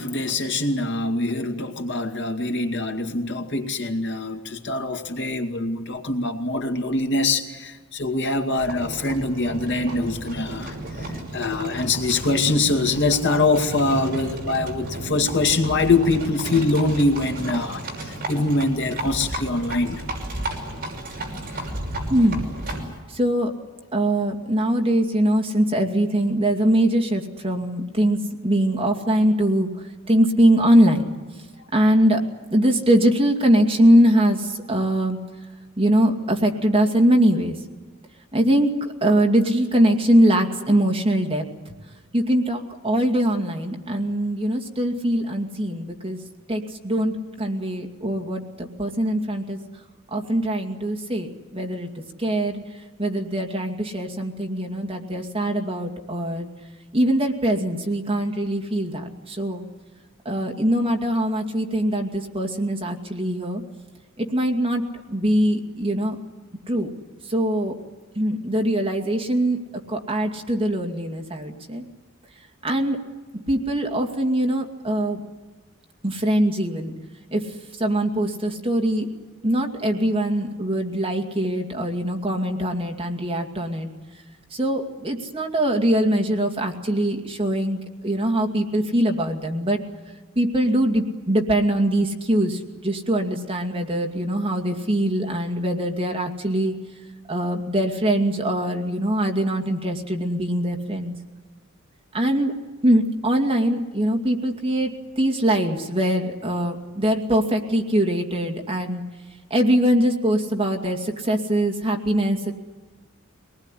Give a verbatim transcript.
Today's session, uh, we're here to talk about uh, varied uh, different topics. And uh, to start off today, we'll, we're talking about modern loneliness. So we have our uh, friend on the other end who's gonna uh, answer these questions. So, so let's start off uh, with by, with the first question: why do people feel lonely when uh, even when they're constantly online? So uh, nowadays, you know, since everything, there's a major shift from things being offline to things being online. And this digital connection has, uh, you know, affected us in many ways. I think uh, digital connection lacks emotional depth. You can talk all day online and, you know, still feel unseen because text don't convey or what the person in front is often trying to say, whether it is care, whether they are trying to share something, you know, that they are sad about, or even their presence. We can't really feel that. So uh, no matter how much we think that this person is actually here, it might not be, you know, true. So the realization uh, co- adds to the loneliness, I would say. And people often, you know, uh, friends even, if someone posts a story, not everyone would like it or, you know, comment on it and react on it. So it's not a real measure of actually showing, you know, how people feel about them. But people do de- depend on these cues just to understand whether, you know, how they feel and whether they are actually uh, their friends, or, you know, are they not interested in being their friends. And hmm, online, you know, people create these lives where uh, they're perfectly curated and everyone just posts about their successes, happiness,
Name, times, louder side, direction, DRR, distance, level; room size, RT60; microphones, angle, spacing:
voice 1, 0.0-10.7 11.1-20.0 21.5-21.7, left 2 dB, 55° left, 5 dB, 2.2 m, -24 dB
Livestock farm animals working animals, 8.6-23.0, right 1 dB, 45° right, 6.0 m, -33 dB
voice 2, 22.1-22.5 23.1-23.5 23.9-29.7 30.1-31.0 31.7-32.2 32.5-35.2 35.8-37.6 38.3-38.7 39.0-41.4 42.1-46.2 46.5-49.6 50.1-51.9 52.2-52.6 53.0-56.5 56.9-59.7 60.2-63.6 64.2-64.8 65.1-66.2 66.7-66.9 67.3-67.7 68.2-69.6 69.9-71.8 72.6-73.0 73.5-75.2 76.0-76.9 77.3-77.5 77.8-79.1 79.4-83.9 84.5-89.8 90.4-96.7 97.3-101.2 102.1-102.5 102.8-109.0 109.5-112.5, right 1 dB, 25° right, 2 dB, 2.4 m, -22 dB
24.0 x 19.5 x 10.0 m, 1.3 s
head